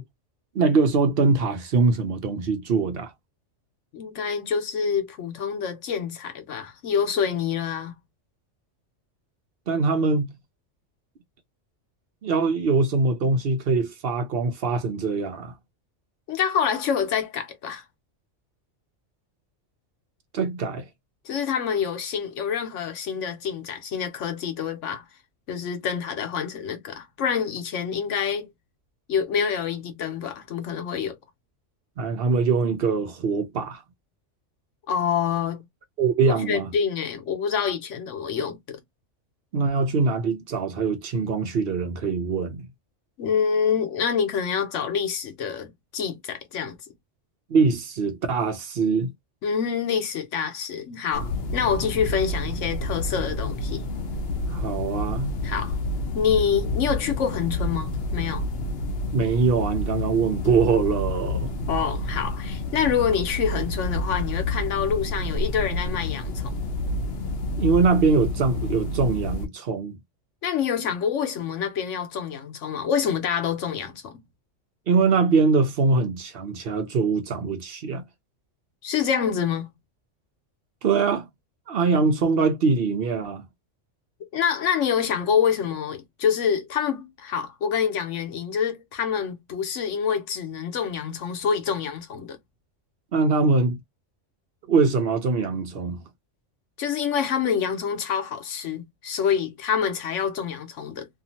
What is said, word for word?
那个时候灯塔是用什么东西做的啊？应该就是普通的建材吧，有水泥了啊。但他们要有什么东西可以发光发成这样啊？应该后来就有在改吧，再改。就是他们有新有任何新的进展、新的科技，都会把就是灯塔再换成那个啊不然以前应该有没有 L E D 灯吧？怎么可能会有？哎，他们用一个火把哦，够不确亮吗？定诶，我不知道以前怎么用的。那要去哪里找才有清光绪的人可以问？嗯，那你可能要找历史的记载这样子。历史大师。嗯哼，历史大师。好，那我继续分享一些特色的东西。好啊。好，你你有去过恒春吗？没有。没有啊，你刚刚问过了。哦，好。那如果你去恒春的话，你会看到路上有一堆人在卖洋葱。因为那边有种有种洋葱。那你有想过为什么那边要种洋葱吗？为什么大家都种洋葱？因为那边的风很强，其他作物长不起来。是这样子吗？对啊，啊洋葱都在地里面啊。那那你有想过为什么？就是他们好，我跟你讲原因，就是他们不是因为只能种洋葱，所以种洋葱的，那他们为什么要种洋葱？就是因为他们洋葱超好吃，所以他们才要种洋葱的。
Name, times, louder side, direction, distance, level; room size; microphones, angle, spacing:
voice 1, 0.5-3.1 9.7-10.3 12.2-15.5 20.3-20.8 32.0-33.8 36.0-36.7 39.5-42.7 47.5-49.1 54.5-55.3 59.1-61.5 67.6-70.0 74.9-78.0 80.8-81.3 81.7-83.4 93.1-93.8 94.7-96.0, right 4 dB, 60° right, 0.8 m, -23 dB
voice 2, 3.9-7.9 16.3-17.8 21.2-25.0 25.5-28.5 29.1-31.2 34.9-35.6 36.4-38.8 43.2-46.8 49.4-53.8 55.4-55.7 56.1-58.4 61.7-66.6 70.4-74.2 78.8-79.7 84.3-92.4 96.8-101.1, left 7 dB, 80° left, 1.1 m, -26 dB
sound 1, 51.1-69.5, left 2 dB, 60° left, 0.9 m, -29 dB
2.7 x 2.4 x 2.7 m
omnidirectional pair, 1.3 m